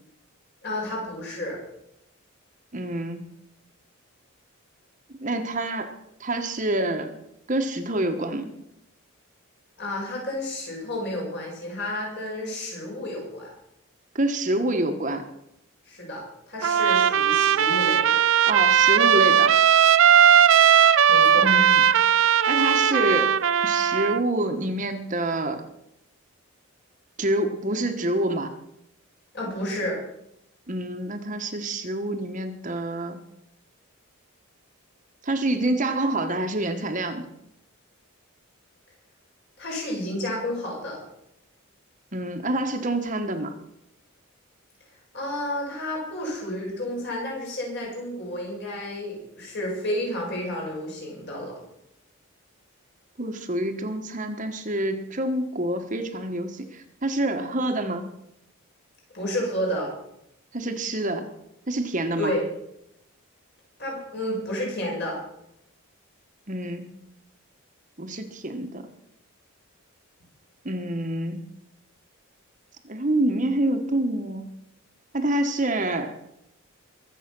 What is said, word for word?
呃，它不是。嗯，那它它是跟石头有关吗？啊、它跟石头没有关系，它跟食物有关。跟食物有关。是的，它是属于食物类的。哦，食物类的。没错。嗯，那它是食物里面的植物，不是植物吗？啊、不是。嗯，那它是食物里面的，它是已经加工好的还是原材料呢？它是已经加工好的。嗯，那它是中餐的吗？啊、它不属于中餐，但是现在中国应该是非常非常流行的了。不属于中餐，但是中国非常流行。它是喝的吗？不是喝的。它是吃的？它是甜的吗？对。它嗯不是甜的。嗯，不是甜的。嗯，然后里面还有动物，那它是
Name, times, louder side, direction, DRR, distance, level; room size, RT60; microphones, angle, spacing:
voice 1, 0.6-1.6 9.8-13.5 15.8-18.2 21.1-21.5 29.3-30.0 39.6-41.0 45.1-51.5 59.1-59.9 62.2-62.5 63.8-65.2, left 1 dB, 50° left, -2 dB, 6.4 m, -31 dB
voice 2, 2.7-3.3 5.2-5.9 6.2-7.1 7.5-8.5 14.1-15.3 18.5-19.6 21.4-21.8 22.5-25.6 27.2-28.5 30.7-33.2 35.2-37.3 42.1-43.5 53.2-58.1 60.5-61.3 61.7-62.4 66.5-66.9 68.0-68.9 70.6-71.5 72.8-74.5 75.1-76.2, right 1 dB, 35° right, 6 dB, 1.2 m, -27 dB
Trumpet, 16.6-24.2, right 8 dB, 60° right, 0.5 m, -18 dB
22.5 x 7.8 x 6.1 m, 0.79 s
head